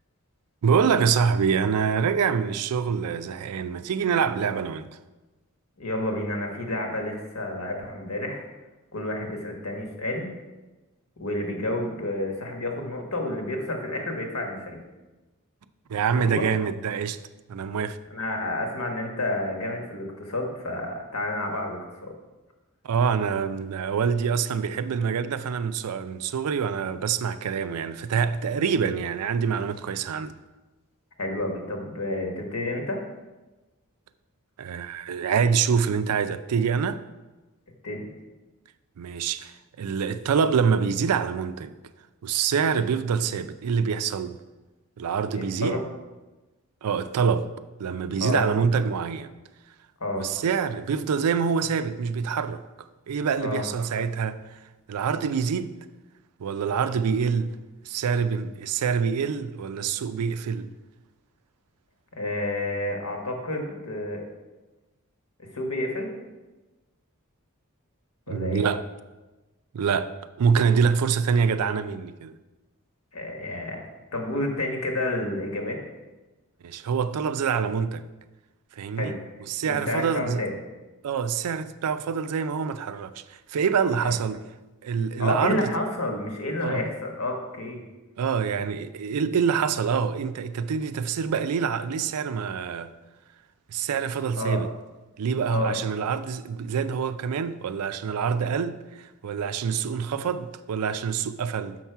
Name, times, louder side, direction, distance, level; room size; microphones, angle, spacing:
voice 1, 0.6-4.9 15.9-17.2 17.5-18.0 22.8-30.3 34.6-37.0 39.0-39.5 39.8-41.8 42.2-44.4 45.0-45.8 46.8-47.5 47.8-49.3 50.1-54.6 54.9-55.7 56.4-57.6 57.9-60.7 68.3-68.8 69.7-70.1 70.4-72.3 76.6-78.1 78.8-79.1 79.5-80.4 81.0-83.2 83.5-84.5 84.8-85.7 86.6-86.9 88.2-92.9 93.7-94.7 95.2-101.8, right 6 dB, 85° right, 0.4 m, -26 dB
voice 2, 5.8-8.4 8.9-10.3 11.2-14.8 16.3-16.5 18.1-22.1 31.2-33.0 37.8-38.1 45.4-45.8 48.2-48.4 50.0-50.3 53.4-53.7 62.1-64.2 65.4-66.1 68.3-68.7 73.1-73.9 74.1-75.8 79.0-79.2 79.7-80.5 84.0-84.2 85.2-87.8 94.4-94.6 95.5-95.7, left 1 dB, 70° left, 1.3 m, -30 dB
6.2 x 5.8 x 4.5 m
head